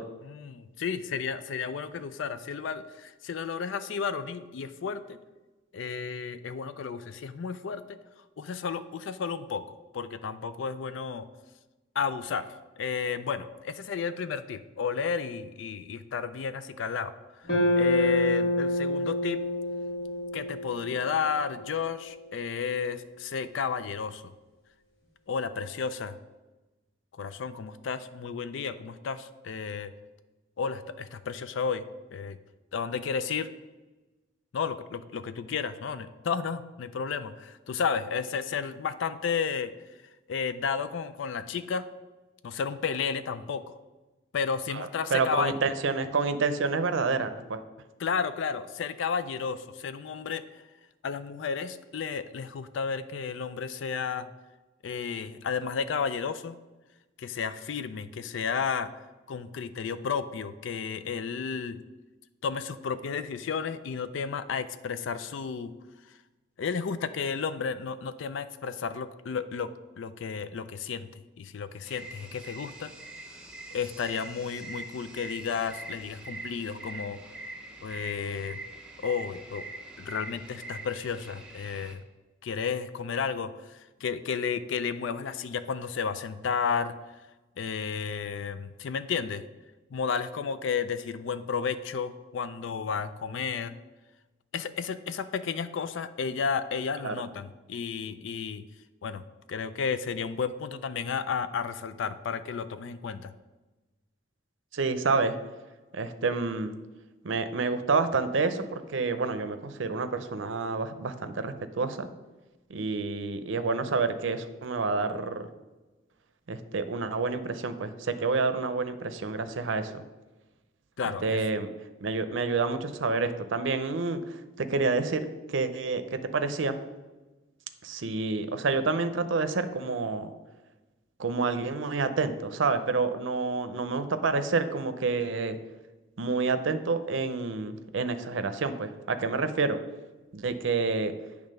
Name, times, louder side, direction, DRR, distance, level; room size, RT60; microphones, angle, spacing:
voice 1, 0.2-5.2 5.7-8.0 8.4-9.6 9.9-11.3 12.0-17.1 17.8-19.4 20.3-24.2 25.3-26.2 27.2-29.9 30.6-31.8 32.1-32.4 32.7-33.5 34.5-39.7 40.3-41.8 42.4-43.7 44.3-45.5 48.0-50.4 51.0-54.3 54.8-56.6 57.2-58.9 59.3-61.8 62.4-65.7 66.6-69.7 70.0-71.1 71.4-72.9 73.7-77.2 77.8-78.6 79.0-79.6 80.0-82.0 82.4-86.9 87.6-89.4 89.9-93.8 94.5-98.6 99.0-99.2 99.5-103.3 121.0-121.4, left 6 dB, 75° left, 12 dB, 0.4 m, -32 dB
sound 1, 17.5-21.8, left 1 dB, 50° left, 2.0 m, -28 dB
voice 2, 44.7-47.6 97.0-97.2 104.7-105.3 105.9-106.7 107.2-112.1 112.7-115.5 116.5-120.0 121.2-121.7 122.0-126.7 127.8-130.3 131.2-135.6 136.2-139.8 140.3-141.1, right 4 dB, 75° right, 10 dB, 0.6 m, -28 dB
sound 2, 71.8-81.9, right 2 dB, 5° right, 0.7 m, -43 dB
8.6 x 3.5 x 6.4 m, 1.1 s
head